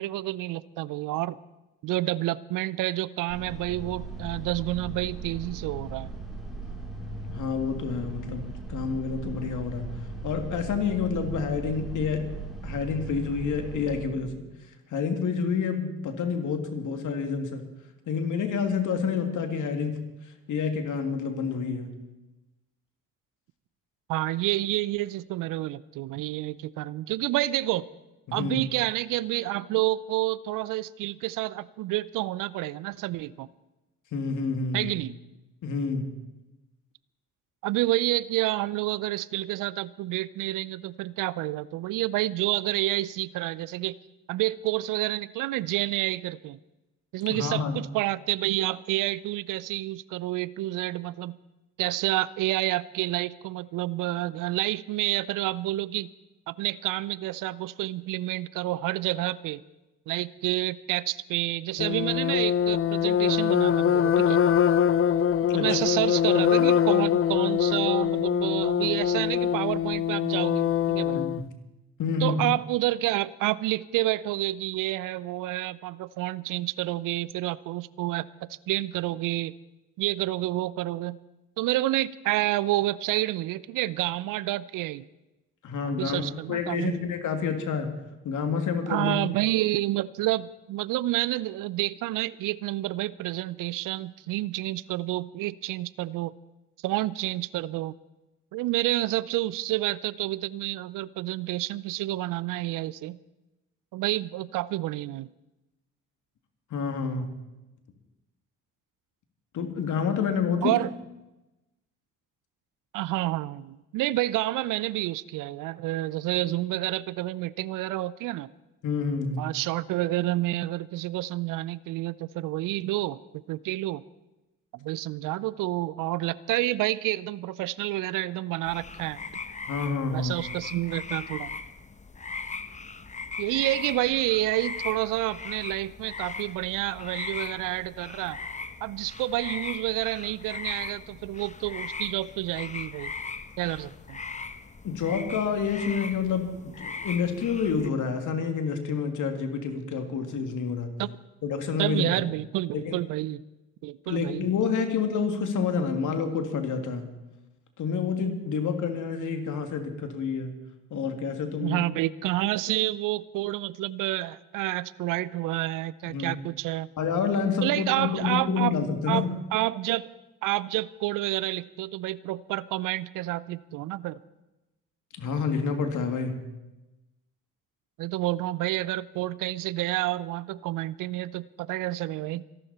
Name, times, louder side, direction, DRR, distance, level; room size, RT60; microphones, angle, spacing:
voice 1, 0.0-1.4 1.8-6.1 24.1-27.9 28.3-33.5 34.7-35.1 37.6-44.0 44.3-46.6 47.1-51.4 51.8-56.1 56.5-59.6 60.1-64.4 65.5-71.2 72.2-79.5 80.0-81.2 81.6-85.1 85.8-87.0 88.9-96.3 96.8-97.9 98.5-103.2 103.9-105.3 110.6-110.9 112.9-118.5 119.4-124.0 124.8-129.2 130.1-131.5 133.4-138.4 138.8-143.1 143.6-144.2 151.0-151.2 151.8-153.4 153.8-154.5 161.6-166.9 167.6-168.7 169.1-169.2 169.5-170.1 170.4-174.2 178.0-182.4, right 16 dB, 65° right, 20 dB, 0.6 m, -29 dB
sound 1, 3.3-14.0, right 3 dB, ahead, 5.6 m, -38 dB
voice 2, 7.3-9.9 10.2-12.2 12.6-14.3 14.9-17.6 18.1-20.0 20.5-21.9 28.3-28.6 34.1-34.9 35.6-36.1 47.3-47.7 65.5-65.8 71.1-71.4 72.0-72.4 85.6-86.2 86.5-87.9 88.2-89.2 106.7-107.3 109.5-110.8 118.8-119.4 129.7-130.4 144.8-150.9 151.4-152.2 152.7-152.9 154.1-157.1 157.8-160.5 160.9-161.8 166.1-166.3 167.0-169.2 175.2-176.3, left 6 dB, 60° left, 5 dB, 2.7 m, -28 dB
sound 2, 61.8-71.4, left 9 dB, 40° left, 0.7 m, -23 dB
sound 3, 128.6-147.9, left 4 dB, 20° left, 1.0 m, -39 dB
26.0 x 12.0 x 4.4 m, 1.0 s
hypercardioid pair, 55°, 34 cm